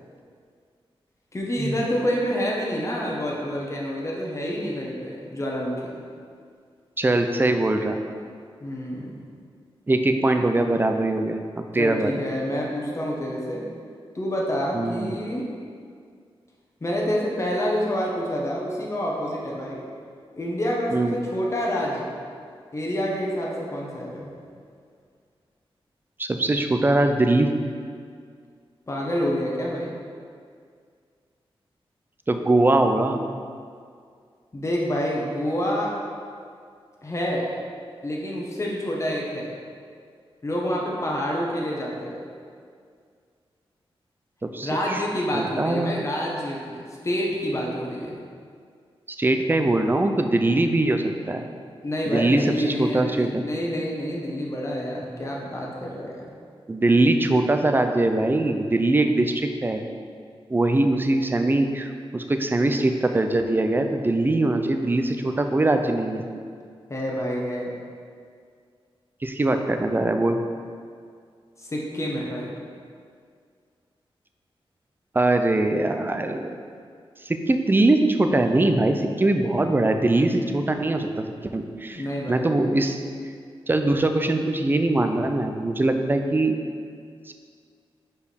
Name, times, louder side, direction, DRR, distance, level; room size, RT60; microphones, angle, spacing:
voice 1, 1.3-5.9 8.6-9.2 11.7-13.6 14.1-15.5 16.8-19.8 20.3-22.1 22.7-24.3 28.9-29.9 34.5-35.9 37.0-37.5 38.0-39.5 40.4-42.2 44.6-48.2 51.8-56.3 66.9-67.7 71.6-72.5 81.9-82.5, equal, 30° left, -3 dB, 1.1 m, -28 dB
voice 2, 7.0-8.0 9.9-12.1 14.7-15.1 20.9-21.2 26.2-27.5 32.3-33.2 44.4-45.0 45.3-45.9 49.2-51.4 52.1-53.5 56.7-59.8 60.5-66.3 69.2-70.4 75.1-76.5 77.2-83.0 83.7-86.6 87.3-87.4, right 2 dB, 20° right, 6 dB, 0.5 m, -22 dB
4.9 x 4.7 x 5.2 m, 2.2 s
wide cardioid pair, 80°, 10 cm